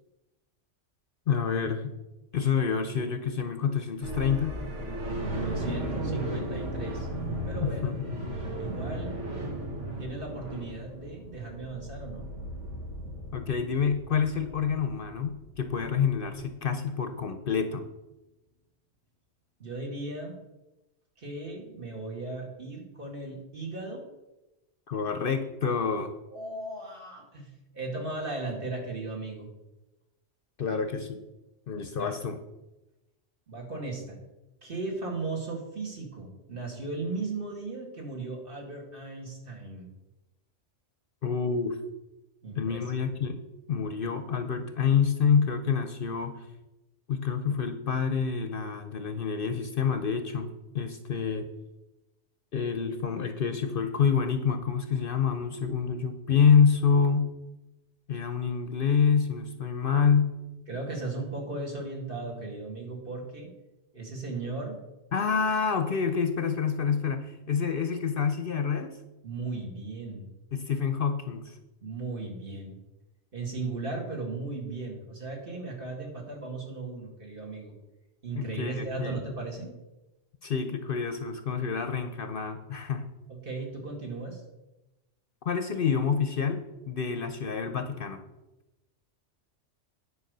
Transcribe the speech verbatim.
A ver, eso debió haber sido yo que sé, mil cuatrocientos treinta. Mil doscientos cincuenta y tres. Pero bueno, Ujú. igual tienes la oportunidad de dejarme avanzar o no. Ok, dime, ¿cuál es el órgano humano que puede regenerarse casi por completo? Yo diría que me voy a ir con el hígado. Correcto. ¡Oh! He tomado la delantera, querido amigo. Claro que sí. Listo, vas Bueno, tú. va con esta. ¿Qué famoso físico nació el mismo día que murió Albert Einstein? Uf, el mismo día Impresionante. que murió Albert Einstein, creo que nació, uy, creo que fue el padre de la, de la ingeniería de sistemas, de hecho, este, el, fam- el que descifró el código Enigma, ¿cómo es que se llama? Dame un segundo, yo pienso, era un inglés, si no estoy mal. Creo que estás un poco desorientado, querido amigo, porque ese señor, Ah, ok, ok, espera, espera, espera, espera. ¿Ese es el que estaba en silla de ruedas? muy bien, Stephen Hawking. muy bien. En singular, pero muy bien. O sea que me acabas de empatar, vamos uno a uno, querido amigo. Ok, Increíble ese dato, ¿no te ok. parece? Sí, qué curioso, es como si hubiera reencarnado. Ok, tú continúas. ¿Cuál es el idioma oficial de la Ciudad del Vaticano?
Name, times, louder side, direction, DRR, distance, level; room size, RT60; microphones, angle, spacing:
voice 1, 1.3-1.9 2.3-4.6 7.6-8.3 13.3-17.8 24.9-26.1 30.6-31.2 31.7-32.4 41.2-41.8 42.6-43.4 43.7-46.4 47.1-50.5 50.7-51.5 52.5-57.3 58.1-60.3 65.1-69.0 70.5-71.6 78.3-79.2 80.4-83.1 85.5-88.2, left 6 dB, 55° left, 9 dB, 0.8 m, -27 dB
sound 1, 4.0-16.5, right 1 dB, 80° right, 2.2 m, -36 dB
voice 2, 5.4-7.1 7.4-7.9 8.6-9.2 10.0-12.3 19.6-20.4 21.2-24.0 26.3-29.5 30.6-30.8 31.9-32.2 33.5-34.2 34.6-39.9 42.4-42.8 43.1-43.2 60.7-63.5 63.9-64.8 69.2-70.3 71.8-72.8 73.3-77.7 78.2-79.7 83.3-84.4, right 3 dB, 50° right, 0 dB, 2.4 m, -36 dB
10.0 x 4.9 x 6.6 m, 1.0 s
omnidirectional pair, 1.2 m